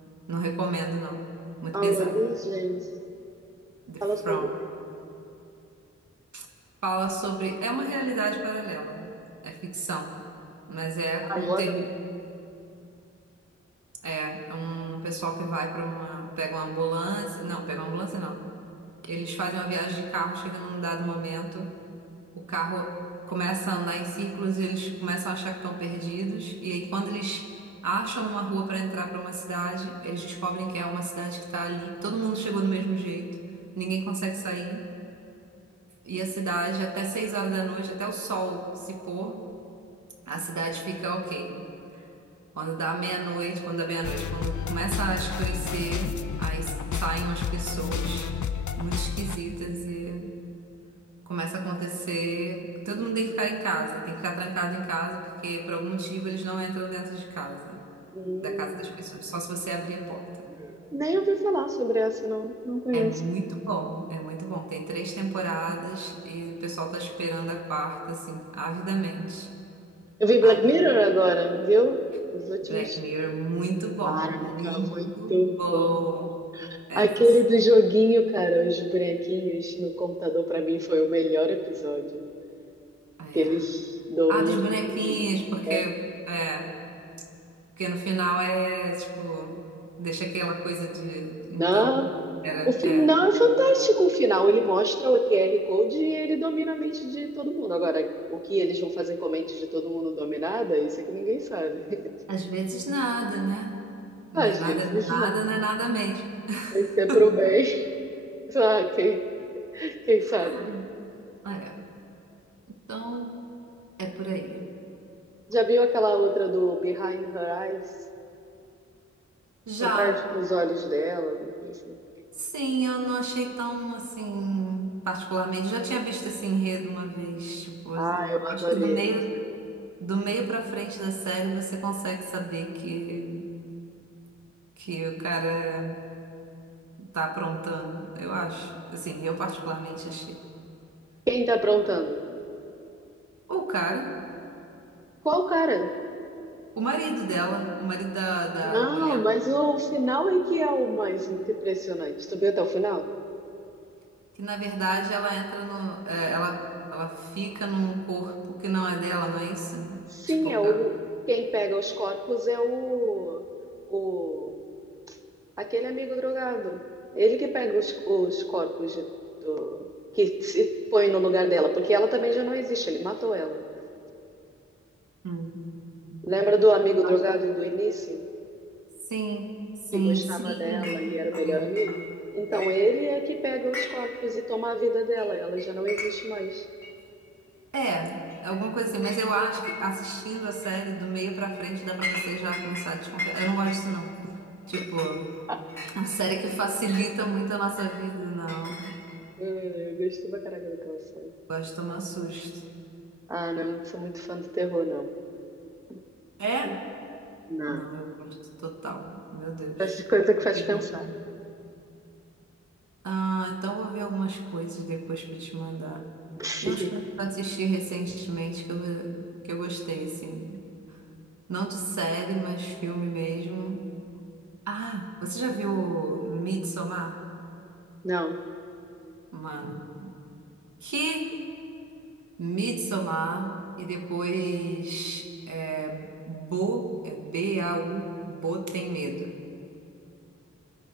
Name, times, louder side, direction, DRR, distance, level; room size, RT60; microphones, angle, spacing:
voice 1, 0.3-1.3 1.6-2.2 3.9-4.5 6.3-6.5 6.8-9.1 9.4-10.1 10.7-12.0 14.0-18.5 19.0-21.7 22.4-23.0 23.3-27.4 27.8-33.3 33.8-34.8 36.0-39.4 40.3-41.7 42.6-48.3 48.8-50.3 51.3-57.8 58.4-60.3 62.9-69.5 70.4-70.7 72.6-76.3 76.9-77.1 83.2-83.6 84.3-86.0 86.3-86.8 87.8-89.6 90.0-92.1 92.4-93.1 102.3-103.8 104.3-106.8 107.1-107.3 110.4-110.8 111.4-111.8 112.9-113.4 114.0-114.7 119.7-120.2 122.4-128.2 128.5-129.3 130.0-133.5 134.8-136.0 137.0-140.4 143.5-144.2 146.8-149.2 154.4-156.6 156.9-160.0 160.3-160.8 175.2-176.3 177.0-177.2 179.1-179.5 179.9-181.0 181.4-181.7 187.7-194.1 194.7-195.3 195.9-199.0 201.5-202.6 206.4-206.8 207.7-208.4 208.6-210.0 210.5-211.2 213.0-216.1 216.6-220.6 221.5-223.9 224.7-227.2 229.3-230.1 230.8-231.3 232.4-239.3, right 3 dB, 90° right, 4 dB, 1.2 m, -30 dB
voice 2, 1.7-2.8 4.0-4.5 11.3-11.9 58.1-58.8 60.5-63.1 70.2-73.0 74.0-74.4 74.6-75.9 76.6-82.2 83.3-85.2 85.7-85.9 91.6-92.1 92.7-102.1 104.3-105.4 106.7-107.9 108.5-109.3 109.7-110.7 115.5-117.8 119.8-122.0 128.0-129.0 141.3-142.2 145.2-145.9 148.6-153.1 160.1-160.9 161.3-163.4 163.9-164.6 165.1-165.2 165.6-166.8 167.1-169.1 169.4-169.9 170.1-173.6 176.2-178.2 179.9-182.0 182.3-186.7 195.5-195.6 199.4-201.3 203.3-205.1 205.9-206.0 206.6-206.8 207.5-207.9 209.8-211.0 216.4-216.9 228.0-228.4, right 1 dB, 10° right, 6 dB, 0.9 m, -25 dB
sound 1, 44.0-49.4, left 7 dB, 80° left, 0.5 m, -31 dB
Chink clink, 180.8-181.0 181.3-182.2 182.5-183.2 183.6-184.2 184.4-184.5 185.2-185.3 185.6-186.4 186.8-186.9 187.8-187.9 188.3-188.6 189.0-189.2 189.6-190.1 190.5-190.8 191.3-192.9 193.2-197.1 197.8-199.3, left 2 dB, 10° left, 2.2 m, -37 dB
26.5 x 12.5 x 3.1 m, 2.6 s
wide cardioid pair, 75°, 29 cm